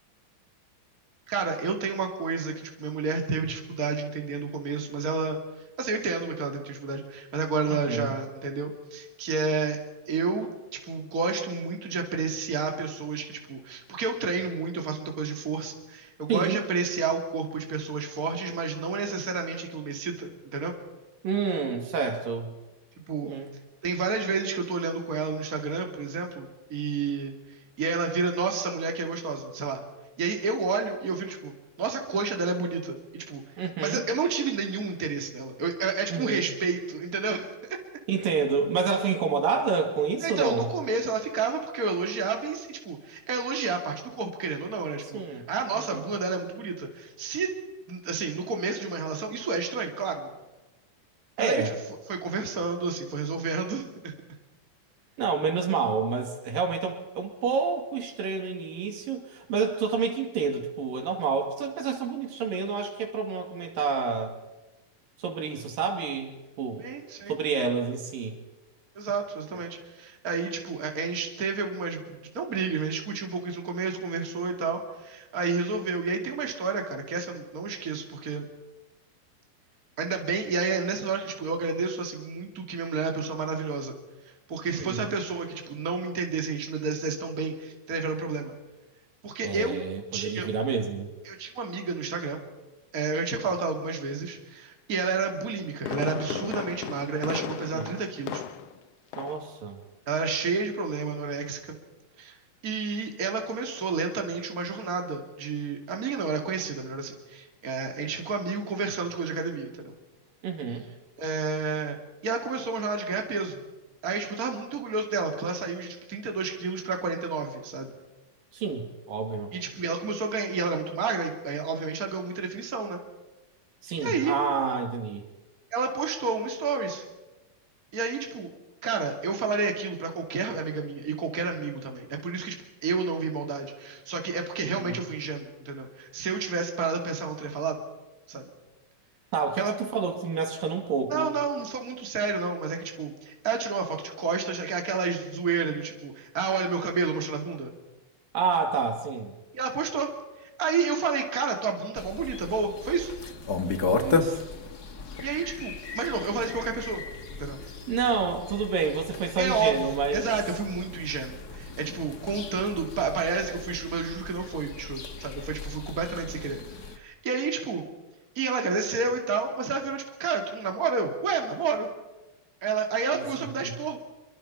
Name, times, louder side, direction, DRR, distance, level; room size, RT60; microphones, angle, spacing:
voice 1, 1.3-5.4 5.8-9.8 10.1-10.5 10.8-20.7 23.1-23.3 23.8-27.3 27.8-29.8 30.2-31.5 31.8-37.8 40.2-45.2 45.5-47.5 47.9-50.3 51.4-51.8 52.1-54.1 66.8-67.3 68.9-78.5 80.0-83.9 84.5-88.6 89.2-89.8 90.1-90.5 91.2-92.4 92.9-98.4 100.1-101.8 102.2-102.4 102.6-109.9 111.2-112.0 112.2-113.6 114.0-117.9 119.5-123.0 124.0-124.4 125.7-127.0 127.9-128.5 128.8-132.6 132.8-137.8 138.3-138.5 139.6-139.7 141.1-147.7 149.5-150.1 150.4-153.1 155.2-157.0 157.4-157.6 159.4-166.6 167.0-167.8 168.4-171.9 172.6-174.0, right 4 dB, 25° right, 3 dB, 2.5 m, -30 dB
voice 2, 7.7-8.2 16.3-16.6 21.2-22.6 23.2-23.5 33.6-34.0 36.1-36.5 38.1-40.7 45.1-45.4 45.7-46.0 51.4-51.7 55.2-64.3 65.2-66.9 67.3-68.4 84.7-85.1 89.4-91.1 97.7-97.9 99.2-99.8 110.4-110.8 118.5-119.5 123.8-125.2 134.6-135.0 139.3-141.3 148.3-149.4 153.9-154.4 157.9-160.3 173.1-173.7, right 5 dB, 70° right, 4 dB, 4.0 m, -29 dB
Fireworks, 95.4-98.8 99.1-99.5 99.8-99.9, left 9 dB, 80° left, 1.3 m, -35 dB
sound 1, 152.0-167.0, left 4 dB, 55° left, 1.1 m, -34 dB
25.5 x 23.5 x 5.7 m, 1.1 s
omnidirectional pair, 4.2 m